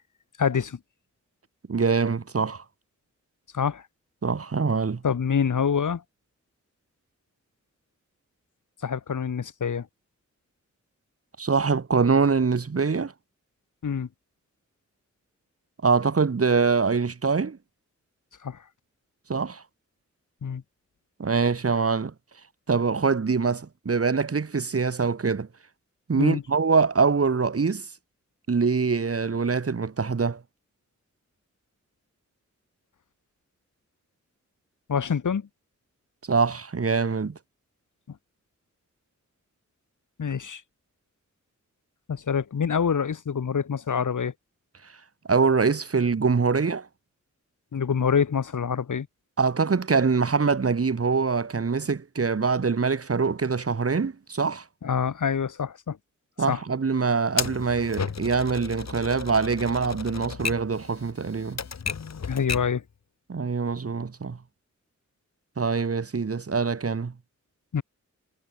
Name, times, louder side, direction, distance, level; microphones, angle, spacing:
voice 1, 0.4-0.8 3.5-3.8 5.0-6.0 8.8-9.9 13.8-14.1 18.4-18.6 20.4-20.6 26.2-26.4 34.9-35.5 40.2-40.6 42.1-44.3 47.7-49.1 54.8-56.0 56.5-56.6 62.3-62.8 67.7-67.8, left 6 dB, 90° left, 3.0 m, -26 dB
voice 2, 1.7-2.6 4.2-5.0 11.4-13.1 15.8-17.6 19.3-19.6 21.2-22.1 22.7-25.5 26.1-27.9 28.5-30.4 36.3-37.4 45.3-46.9 49.4-54.6 56.4-61.6 63.3-64.4 65.6-67.1, right 5 dB, 50° right, 3.3 m, -24 dB
Typewriter, 57.4-62.8, left 6 dB, 60° left, 1.7 m, -34 dB
wide cardioid pair, 135°, 30 cm